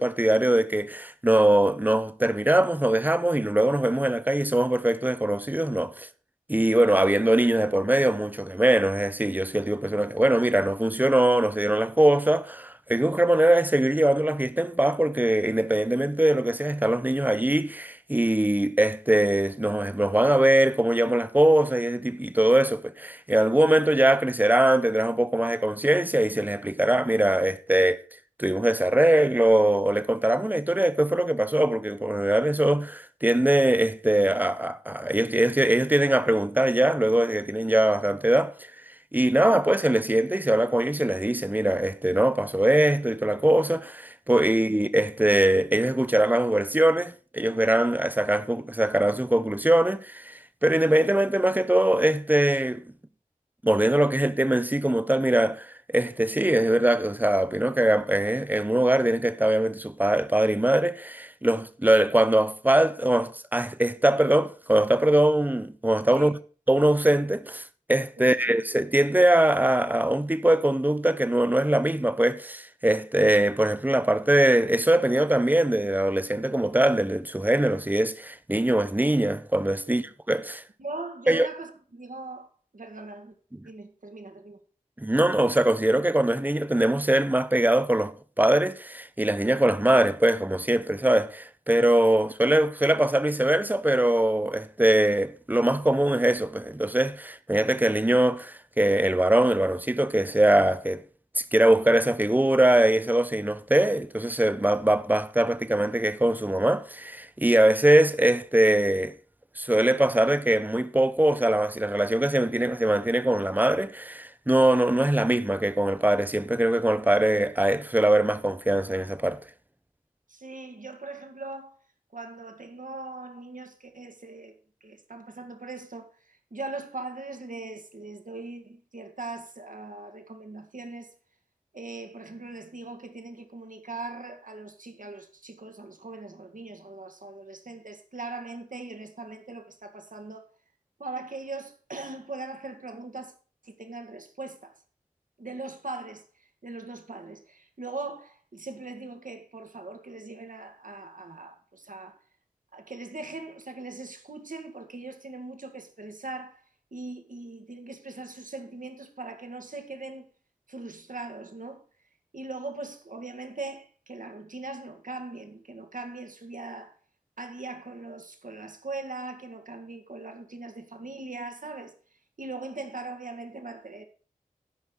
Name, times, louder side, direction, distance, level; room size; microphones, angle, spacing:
voice 1, 0.0-6.1 6.5-28.0 28.4-38.5 39.1-52.9 53.6-66.3 66.7-67.6 67.9-80.6 81.3-81.5 85.0-101.0 101.5-109.1 109.6-119.4, right 1 dB, 10° right, 0.8 m, -22 dB
voice 2, 68.2-68.6 79.9-80.0 80.8-82.5 82.7-83.3 83.6-84.6 120.3-121.7 122.1-124.5 124.8-131.1 131.7-140.4 141.0-143.3 143.6-144.7 145.4-152.2 152.7-156.6 156.9-160.3 160.7-161.8 162.3-166.9 167.4-171.9 172.4-174.0, right 3 dB, 65° right, 1.9 m, -40 dB
13.0 x 5.4 x 6.4 m
wide cardioid pair, 45°, 15 cm